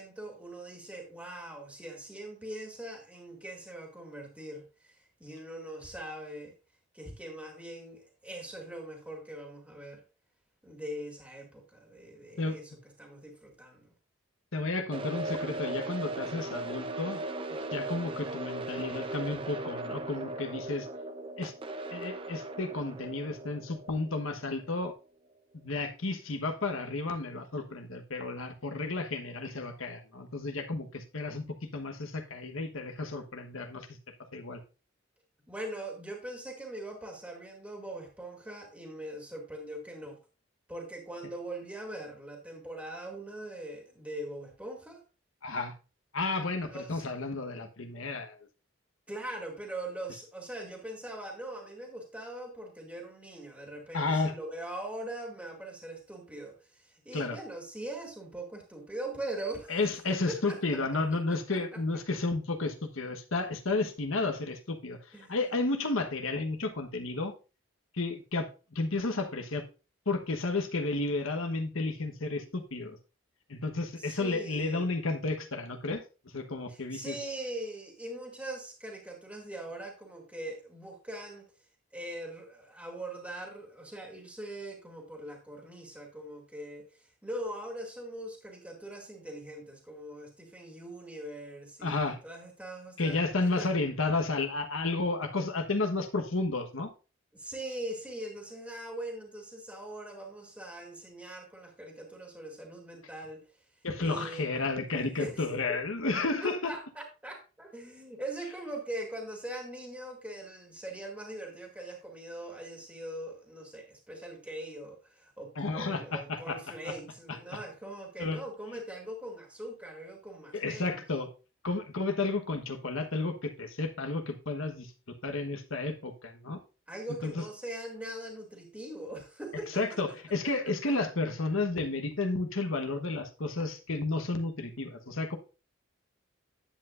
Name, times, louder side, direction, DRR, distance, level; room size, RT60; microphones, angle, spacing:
voice 1, 0.0-6.6 6.9-10.0 10.6-12.7 13.0-13.9 35.5-40.2 40.7-45.0 46.6-47.0 49.1-59.8 60.1-62.0 65.1-65.4 74.0-74.9 76.7-81.5 81.9-93.7 97.3-103.5 104.0-104.5 105.1-105.7 106.4-121.0 126.9-130.2 130.4-130.5 130.8-130.9, right 1 dB, 5° right, 1 dB, 1.9 m, -42 dB
voice 2, 14.5-17.2 17.5-20.9 21.4-21.5 21.9-24.9 25.6-33.9 34.3-34.6 45.4-45.7 46.1-48.4 53.9-54.4 57.1-57.4 59.7-65.0 65.3-67.3 67.9-69.7 70.1-73.0 73.5-76.0 76.3-77.2 91.8-92.2 93.0-96.9 103.8-106.7 115.6-116.6 116.8-116.9 117.3-117.4 118.2-118.4 120.5-121.3 121.6-124.9 125.2-126.6 127.2-127.4 129.7-135.4, left 3 dB, 75° left, 5 dB, 1.1 m, -32 dB
sound 1, 14.9-25.0, right 2 dB, 25° right, 0.6 m, -38 dB
10.5 x 7.7 x 2.5 m, 0.32 s
head